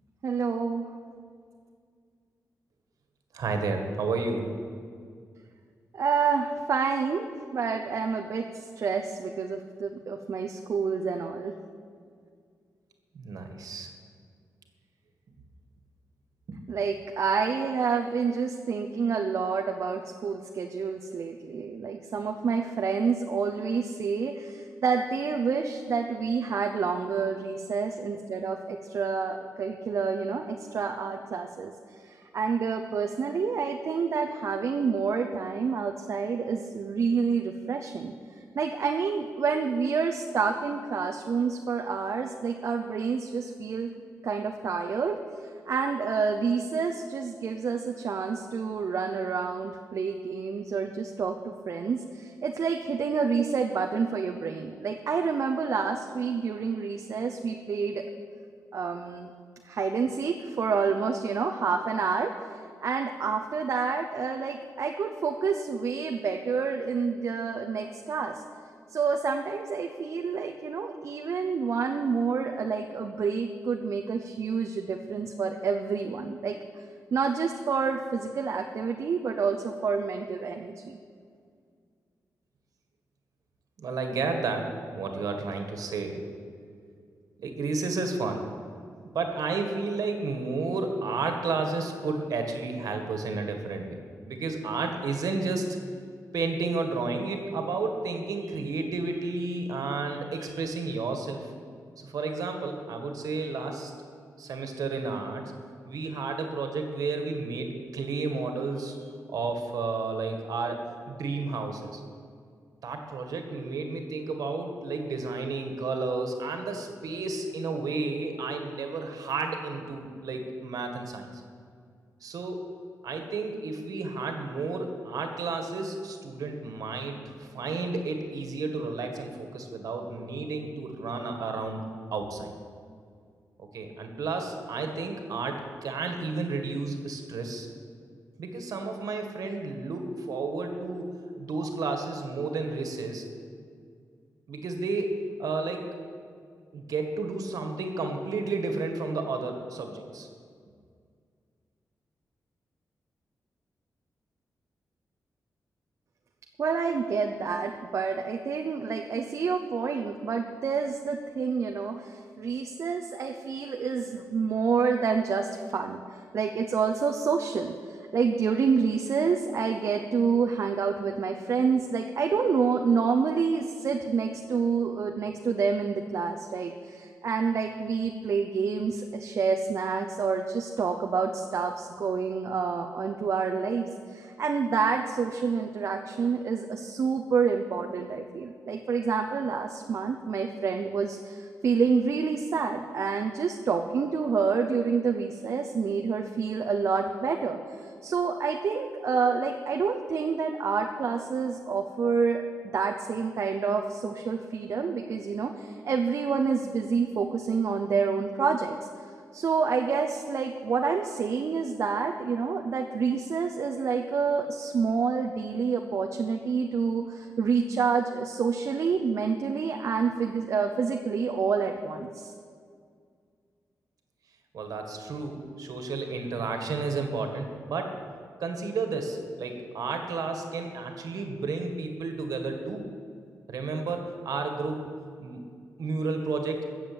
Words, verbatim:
Hello, Hi there, how are you? uh, fine, but I'm a bit stressed because of the of my schools and all. Nice. Like I have been just thinking a lot about school schedules lately. Like some of my friends always say that they wish that we had longer recess instead of extra curricular, you know, extra art classes. And uh, personally, I think that having more time outside is really refreshing. Like, I mean, when we are stuck in classrooms for hours, like our brains just feel kind of tired, and uh, recess just gives us a chance to run around, play games, or just talk to friends. It's like hitting a reset button for your brain. Like, I remember last week during recess, we played um, hide and seek for almost, you know, half an hour. And after that, uh, like, I could focus way better in the next class. So sometimes I feel like, you know, even one more uh, like a break could make a huge difference for everyone. Like not just for physical activity, but also for mental energy. Well, I get that, what you are trying to say. Like, recess is fun, but I feel like more art classes could actually help us in a different way. Because art isn't just painting or drawing, it about thinking creatively and expressing yourself. So, for example, I would say last semester in arts, we had a project where we made clay models of uh, like our dream houses. That project made me think about like designing colors and the space in a way I never had into like math and science. So I think if we had more art classes, student might find it easier to relax and focus without needing to run around outside. Okay, and plus I think art can even reduce stress, because some of my friends look forward to those classes more than races, because they uh, like get to do something completely different from the other subjects. Well, I get that, but I think, like, I see your point, but there's the thing, you know, recess, I feel, is more than just fun. Like, it's also social. Like, during recess, I get to hang out with my friends. Like, I don't know, normally sit next to uh, next to them in the class, right? And like we play games, share snacks, or just talk about stuffs going uh, onto our lives, and that social interaction is a super important, I feel. Like for example, last month my friend was feeling really sad, and just talking to her during the recess made her feel a lot better. So I think uh, like I don't think that art classes offer that same kind of social freedom, because you know everyone is busy focusing on their own projects. So I guess like what I'm saying is that you know that recess is like a small daily opportunity to recharge socially, mentally, and phys- uh, physically all at once. Well, that's true. Social interaction is important, but consider this, like art class can actually bring people together too. Remember our group m- mural project?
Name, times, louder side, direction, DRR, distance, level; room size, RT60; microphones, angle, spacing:
voice 1, 0.2-0.9 5.9-11.6 16.7-38.1 38.5-43.9 44.2-58.0 58.7-59.3 59.6-68.4 68.9-76.8 77.1-81.0 156.6-202.4 202.7-208.7 209.3-222.3, right 5 dB, 55° right, 4 dB, 0.7 m, -28 dB
voice 2, 3.3-4.5 13.1-13.9 16.5-16.6 83.8-86.2 87.4-88.4 89.1-95.8 96.3-101.5 102.0-103.9 104.4-105.5 105.9-109.0 109.3-110.8 111.1-112.0 112.8-121.3 122.2-122.7 123.0-131.8 132.1-132.5 133.6-137.7 138.4-143.2 144.5-145.1 145.4-145.9 146.7-150.3 224.5-228.0 228.4-232.8 233.5-234.9 235.2-235.5 235.8-236.6, right 3 dB, 80° right, 5 dB, 1.7 m, -32 dB
14.5 x 7.3 x 8.7 m, 2.1 s
wide cardioid pair, 160°, 6 cm